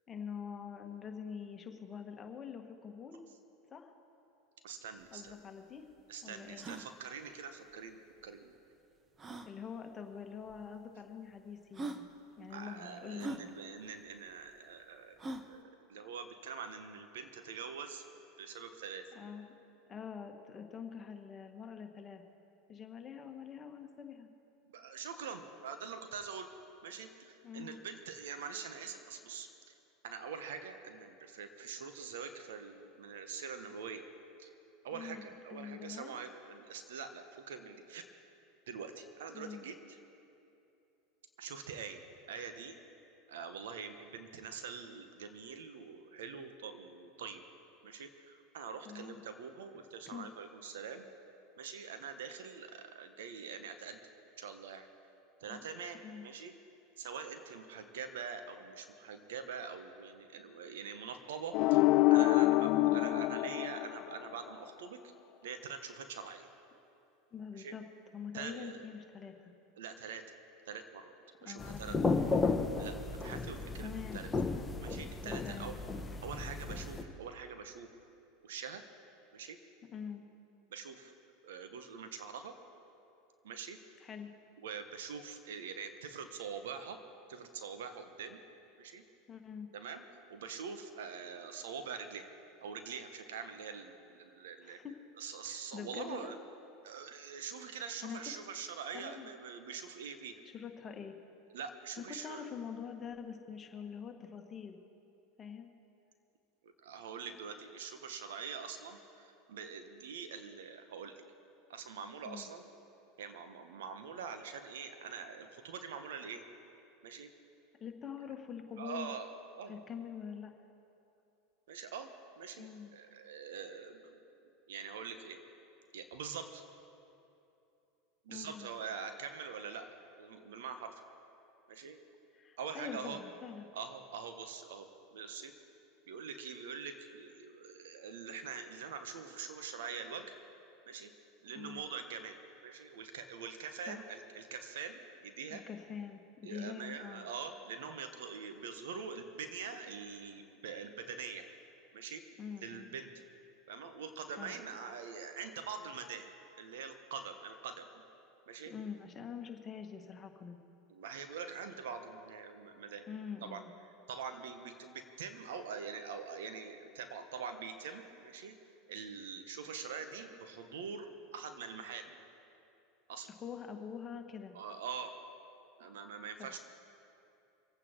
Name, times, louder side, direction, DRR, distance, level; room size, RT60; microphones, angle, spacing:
voice 1, 0.1-3.2 3.7-3.9 5.1-5.8 6.2-6.7 9.4-12.1 12.4-13.6 19.1-19.5 19.9-22.2 22.7-24.3 27.4-27.8 34.9-35.2 35.5-36.1 39.3-39.7 48.8-49.2 50.1-50.3 55.5-55.6 56.0-56.3 62.7-63.0 67.3-67.8 68.1-69.5 71.4-72.5 73.8-74.4 75.2-75.8 79.9-80.2 84.0-84.3 89.3-89.7 94.6-94.9 95.4-96.3 98.0-98.2 98.9-99.3 100.5-101.1 102.0-104.8 105.4-105.7 112.2-112.5 117.8-119.1 119.7-120.5 122.6-122.9 128.3-128.7 132.3-133.6 141.5-141.8 143.9-144.0 145.5-147.3 152.4-152.9 154.4-154.5 158.7-160.6 163.1-163.7 173.4-174.6 176.4-176.6, left 7 dB, 30° left, 4 dB, 1.6 m, -45 dB
voice 2, 4.6-5.4 6.1-8.5 12.5-15.1 15.4-18.0 18.4-19.0 24.7-26.5 26.8-29.5 30.0-34.0 34.4-34.5 34.8-38.0 38.7-39.7 41.4-42.0 42.3-42.8 43.3-47.4 47.8-51.0 51.6-54.0 54.4-54.9 55.4-56.5 57.0-65.0 65.4-66.5 67.5-67.7 68.3-68.9 69.8-70.3 70.7-71.1 71.4-72.0 72.8-74.3 74.8-75.7 76.2-77.9 78.4-78.8 79.3-79.6 80.7-81.1 81.4-82.5 83.4-83.8 84.6-87.0 87.3-88.4 88.8-89.0 89.7-90.0 90.3-92.3 92.6-94.8 95.2-96.4 96.8-100.4 101.5-102.5 106.6-111.2 111.7-112.7 113.2-116.4 117.0-117.3 118.8-119.3 119.6-119.8 121.7-122.1 122.4-124.2 124.7-125.4 125.9-126.6 128.2-131.0 131.7-132.0 132.6-133.2 133.7-135.5 136.1-140.3 140.9-141.1 141.4-142.3 142.6-145.6 146.4-151.4 151.9-152.2 152.6-153.1 153.7-156.3 156.6-157.9 158.5-158.7 160.9-163.1 163.4-163.6 164.1-168.6 168.9-172.2 173.1-173.3 174.5-175.1 175.8-176.6, right 6 dB, 80° right, 8 dB, 1.2 m, -44 dB
sound 1, 5.0-5.1 5.3-5.4 5.9-6.0 6.5-6.9 8.2-8.3 9.2-9.5 10.5-10.6 11.3-11.4 11.7-12.0 13.2-13.4 15.2-15.5, right 2 dB, 25° right, 1.1 m, -41 dB
sound 2, 61.5-64.5, left 18 dB, 60° left, 0.4 m, -26 dB
sound 3, 71.6-77.0, left 3 dB, 15° left, 1.2 m, -34 dB
24.5 x 8.8 x 4.5 m, 2.7 s
hypercardioid pair, 95°, 0 cm